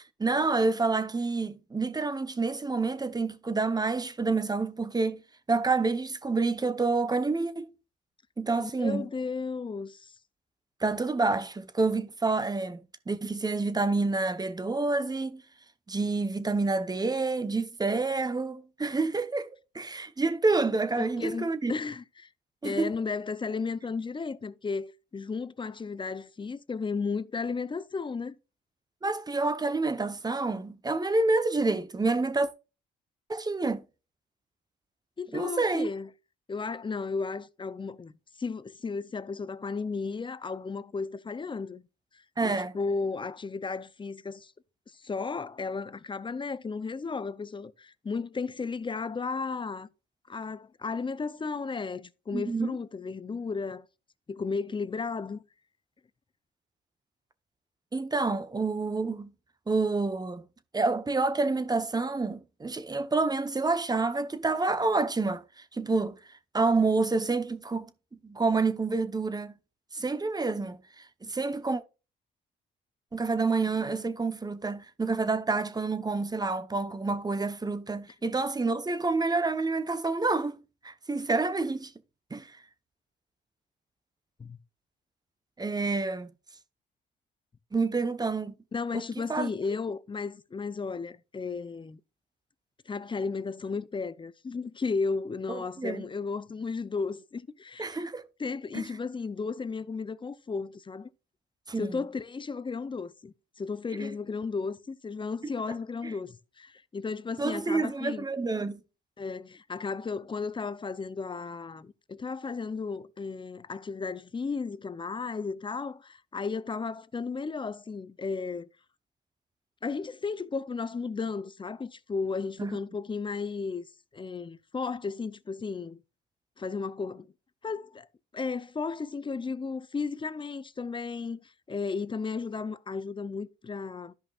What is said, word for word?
Não, eu ia falar que literalmente nesse momento eu tenho que cuidar mais, tipo, da minha saúde, porque eu acabei de descobrir que eu tô com anemia. Então, Meu assim, Deus. tá tudo baixo. Porque eu vi que fa- é, deficiência de vitamina B doze, de vitamina D, de ferro, de tudo. Eu acabei de Porque descobrir. é, não deve estar se alimentando direito, né? Porque junto com a atividade física vem muito da alimentação, né? Mas pior que a alimentação, eu me alimento direito. Minha alimentação é certinha. Não Então é o sei. quê? Eu, a- não, eu acho alguma. Não. Se, se, se a pessoa tá com anemia, alguma coisa tá falhando. E, É, tipo, a atividade física s- só, ela acaba, né, que não resolve. A pessoa muito tem que ser ligado à, à, à alimentação, né? Tipo, comer uhum, fruta, verdura e comer equilibrado. então, o, o, é, o pior que a alimentação, eu pelo menos eu achava que tava ótima. Tipo, almoço eu sempre co- como ali com verdura, sempre mesmo. Sempre como no café da manhã, eu sempre como fruta. No café da tarde, quando eu não como, sei lá, um pão com alguma coisa, é fruta. Então, assim, não sei como melhorar a minha alimentação, não. Sinceramente. É, me perguntando Não, o mas tipo que assim, fazer. eu, mas, mas olha, é, sabe que a alimentação me pega, porque eu, nossa, é mu- eu gosto muito de doce. Sempre, e tipo assim, doce é minha comida conforto, sabe? Se eu tô Sim. triste, eu vou querer um doce. Se eu tô feliz, eu vou querer um doce. Se eu estiver ansiosa, eu vou querer um doce. Então, tipo assim, Tudo se acaba resume a que comer doce. acaba que eu, quando eu tava fazendo a eu tava fazendo é, atividade física mais e tal, aí eu tava ficando melhor, assim. É, a gente sente o corpo nosso mudando, sabe? Tipo, a gente ficando um pouquinho mais é, forte, assim, tipo assim, fazer uma cor. Faz, é, forte, assim, que eu digo fisicamente também, é, e também ajuda, ajuda muito pra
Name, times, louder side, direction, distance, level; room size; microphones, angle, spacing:
voice 1, 0.0-5.2 5.5-7.7 8.4-9.1 10.8-12.8 13.1-15.4 15.9-19.5 19.7-21.7 22.6-22.9 29.0-32.5 33.3-33.8 35.3-35.9 42.4-42.8 52.3-52.7 57.9-59.3 59.7-60.4 60.7-65.4 65.7-66.2 66.5-67.9 68.2-69.5 69.9-71.8 73.1-80.6 80.8-81.9 82.3-82.5 85.6-86.3 87.7-88.5 88.9-89.0 89.3-89.5 95.5-96.1 97.8-98.2 98.7-98.9 101.7-102.0 104.0-104.1 107.4-108.8 122.6-122.8, right 3 dB, 20° right, 1.0 m, -28 dB
voice 2, 8.6-10.1 21.0-22.3 22.6-28.3 35.2-36.1 36.5-38.1 38.4-41.8 42.4-44.5 45.0-49.9 50.3-53.9 54.3-55.4 84.4-84.6 88.7-92.0 92.9-98.0 98.4-101.1 101.8-108.3 109.2-118.7 119.8-123.8 124.1-126.0 126.6-127.3 127.6-128.1 128.3-134.1, left 4 dB, 25° left, 0.6 m, -34 dB
13.5 x 5.3 x 2.5 m
cardioid pair, 90°, 20 cm